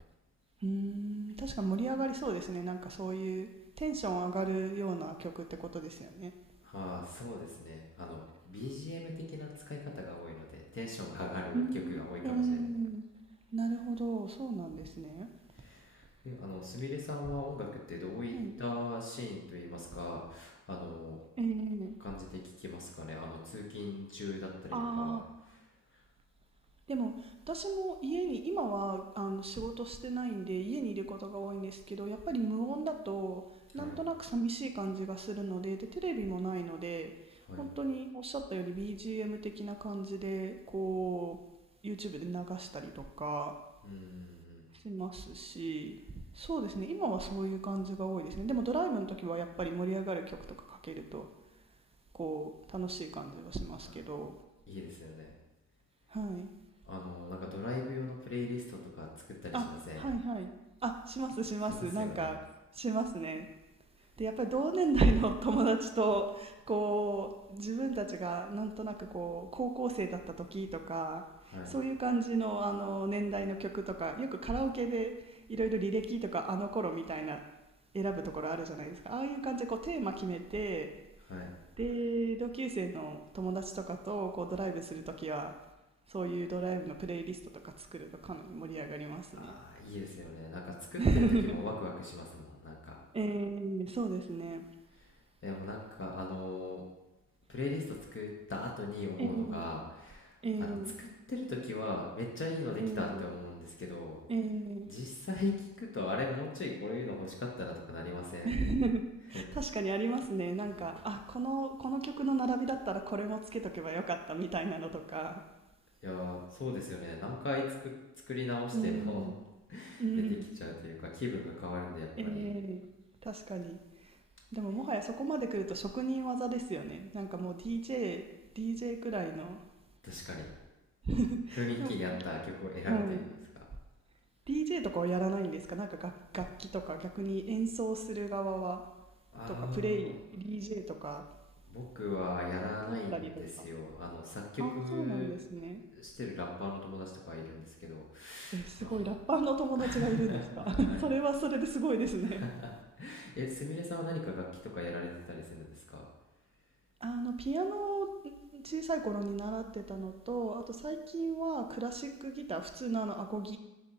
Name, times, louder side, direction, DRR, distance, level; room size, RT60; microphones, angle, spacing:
voice 1, 0.6-3.5 3.8-6.3 11.5-13.0 13.5-15.3 18.3-18.6 21.4-22.0 24.7-25.2 26.9-33.4 33.7-37.1 37.6-41.4 41.8-43.5 44.8-51.3 52.1-54.4 56.1-56.5 59.5-59.7 60.0-60.5 60.8-62.4 62.7-63.5 64.2-77.4 77.9-80.9 81.8-85.5 86.1-87.4 87.6-89.6 91.0-91.5 93.1-94.7 99.2-99.7 100.4-100.9 102.8-103.2 104.3-104.9 108.4-115.4 118.7-119.3 120.0-120.5 122.2-122.9 123.2-124.1 124.5-128.3 128.6-129.6 131.1-132.0 132.9-133.2 134.5-138.9 139.5-141.2 143.1-143.3 143.6-143.7 144.6-145.8 148.5-152.5 157.0-163.6, right 3 dB, 20° right, 7 dB, 0.4 m, -35 dB
voice 2, 6.6-12.7 15.5-18.3 18.6-21.2 22.0-25.6 25.9-26.0 33.8-34.0 37.4-37.7 43.8-44.6 53.8-53.9 54.7-55.4 56.8-60.0 61.6-62.3 71.5-71.7 81.3-81.5 89.3-93.0 94.9-95.1 95.4-96.8 97.5-100.3 100.6-104.2 104.9-108.6 109.3-109.4 110.7-110.9 116.0-117.9 118.3-119.3 119.7-122.5 130.0-130.5 131.5-133.2 139.3-140.1 141.7-145.4 145.9-149.0 149.8-151.0 152.2-152.7 153.0-154.4 154.7-156.0, left 2 dB, 35° left, -1 dB, 0.7 m, -40 dB
3.4 x 2.8 x 3.9 m, 1.0 s
cardioid pair, 50°, 35 cm